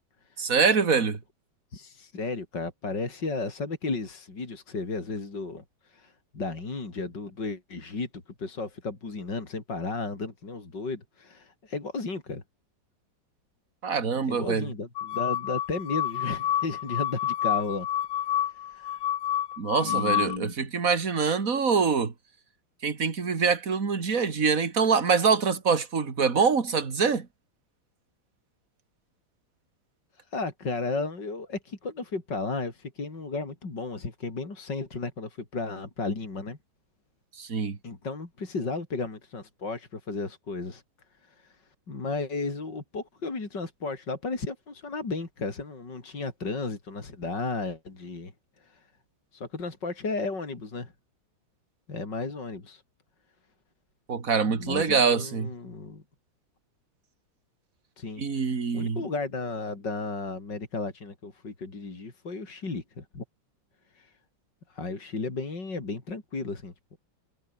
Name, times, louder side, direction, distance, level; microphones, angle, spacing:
voice 1, 0.4-1.2 13.8-14.7 19.6-22.1 22.8-27.3 37.4-37.8 54.1-55.5 58.2-59.0, right 5 dB, 40° right, 2.7 m, -25 dB
voice 2, 1.7-5.6 5.9-12.4 14.3-17.9 18.6-19.0 19.8-20.7 30.3-36.6 37.8-40.8 41.4-41.5 41.9-48.3 48.7-48.8 49.3-50.9 51.9-52.8 54.6-56.0 58.0-58.4 58.7-63.2 64.0-64.1 64.7-67.0, left 3 dB, 60° left, 4.9 m, -34 dB
sound 1, 15.0-20.4, left 11 dB, 90° left, 1.9 m, -29 dB
omnidirectional pair, 2.2 m